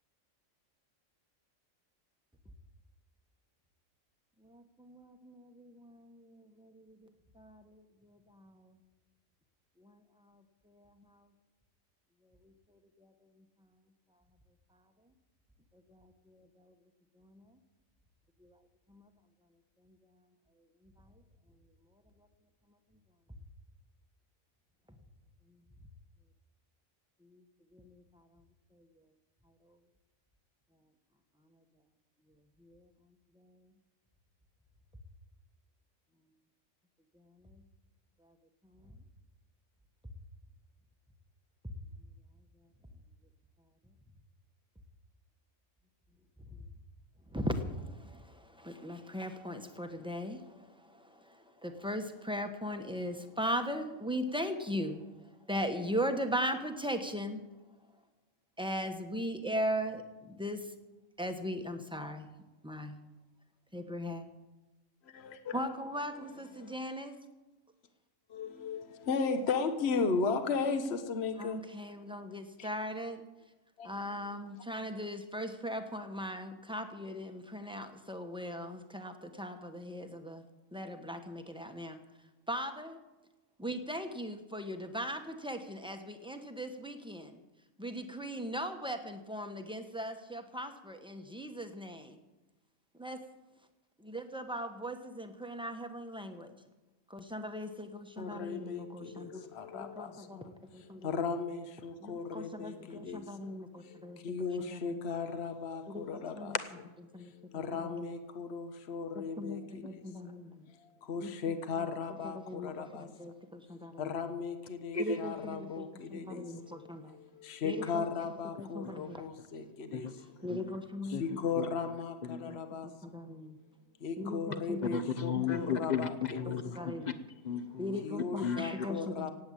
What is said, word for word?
Welcome, welcome everyone. We're ready to get started with our one hour prayer house where we pray together in tongues to our Heavenly Father. We're glad you're available to join us. If you'd like to come up, I'm going to send down an invite and you're more than welcome to come up and join us. And please forgive me if I don't say your title, but I honor that you're here on today. Um, Mister Janice, Brother Tom. Let me rise up and get started. With my prayer points for today. The first prayer point is, Father, we thank you that your divine protection as we air this, as we, I'm sorry, my paper had. Welcome, welcome, Sister Janice. Hey, thank you. Okay, Sister Nika. Okay, we're going to get started. Um, trying to do this first prayer point. My copier didn't print out so well. It's cut off the top of the heads of the letter, but I can make it out now. Father, we thank you for your divine protection as we enter this weekend. We decree no weapon formed against us shall prosper in Jesus' name. Let's lift up our voices and pray in our heavenly language. Rame kuro shorebe kidesa. Koshe karaba kurarabasa. Rame kidesha rabo kidesi. Shekaraba kurobo se kidesi. Shikorama kararabasa. Eko rebe shokuraba kidesi. Kiyosha koraba.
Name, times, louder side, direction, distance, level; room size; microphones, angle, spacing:
voice 1, 4.4-8.8 9.8-11.3 12.2-13.7 14.7-15.1 15.7-16.7 17.1-17.6 18.4-18.6 18.9-19.1 19.8-20.2 20.8-21.2 21.9-22.3 22.7-22.8 24.9-25.0 25.5-25.6 27.2-27.4 27.7-28.4 28.7-29.0 29.6-29.8 31.4-31.6 32.3-33.7 37.1-37.6 38.2-38.4 38.6-39.0 42.5-42.6 43.8-43.9 46.5-46.7 47.3-57.8 58.6-60.7 61.2-62.3 62.6-63.0 63.7-64.3 65.5-67.2 71.3-73.2 73.8-80.4 80.7-83.0 83.6-87.4 87.8-92.2 92.9-93.2 94.0-96.5 97.1-101.4 102.0-105.1 105.9-106.6 107.1-108.1 109.1-110.7 111.2-114.2 115.0-117.2 117.6-119.3 120.4-121.4 122.5-123.6 124.2-124.9 125.3-125.8 126.5-127.2 127.8-129.3, equal, 5° right, 1.1 m, -40 dB
voice 2, 65.1-65.5 68.3-71.6 73.8-73.9 98.2-100.4 101.0-103.2 104.1-106.5 107.5-109.8 111.0-113.1 114.0-116.4 117.4-120.1 121.2-122.9 124.0-126.1 126.5-126.6 128.0-129.3, left 5 dB, 55° left, 1.3 m, -36 dB
voice 3, 118.6-118.9 119.9-120.6 121.1-121.2 121.6-121.7 122.2-122.6 124.9-126.9 127.4-128.0 128.4-128.9, left 6 dB, 35° left, 0.9 m, -35 dB
17.5 x 8.0 x 8.7 m
omnidirectional pair, 1.4 m